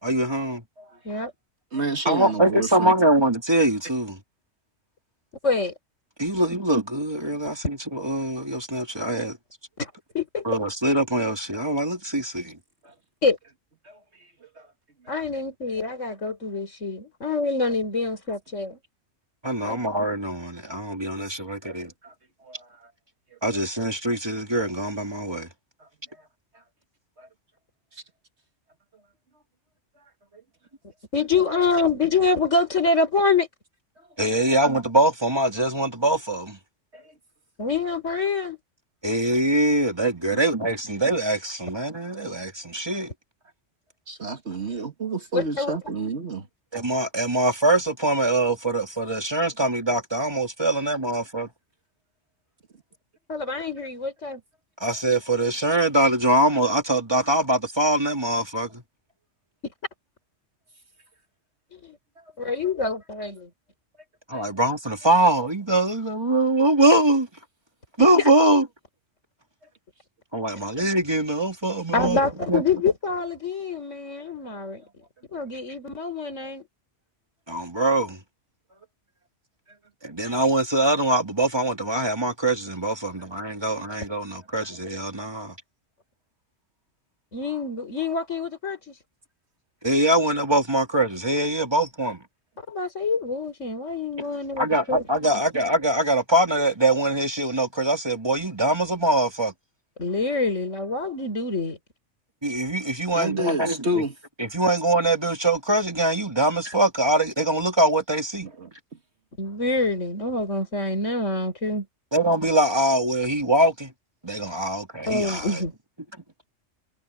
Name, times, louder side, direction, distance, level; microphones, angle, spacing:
voice 1, 0.0-0.6 2.0-4.2 6.2-9.4 10.4-12.6 19.4-21.9 23.4-25.5 34.2-36.6 39.0-43.1 46.7-51.5 54.8-58.8 64.3-67.3 68.0-68.7 70.3-72.2 72.5-72.6 77.5-78.2 80.0-85.6 89.8-92.2 94.6-99.5 102.4-104.0 104.4-108.5 112.1-113.9 114.2-115.6, right 1 dB, 20° right, 2.8 m, -23 dB
voice 2, 1.7-2.9 12.8-12.9 13.8-14.7 15.0-15.2 21.6-21.7 22.0-22.1 22.4-22.9 25.8-25.9 27.2-27.3 27.9-28.0 30.3-30.4 36.9-37.1 40.3-40.4 44.1-46.5 64.3-64.5 75.3-75.4 103.1-104.1 108.6-108.7, right 2 dB, 60° right, 2.3 m, -30 dB
voice 3, 5.4-5.7 9.8-10.6 13.2-13.4 15.1-18.8 19.6-19.8 31.1-33.5 37.6-38.6 45.3-45.7 53.3-54.4 61.7-62.0 62.4-63.5 68.0-68.3 71.9-74.8 75.3-76.6 87.3-89.0 92.6-95.0 100.0-101.8 109.4-111.9 115.1-115.7, left 3 dB, 70° left, 4.9 m, -26 dB
omnidirectional pair, 1.3 m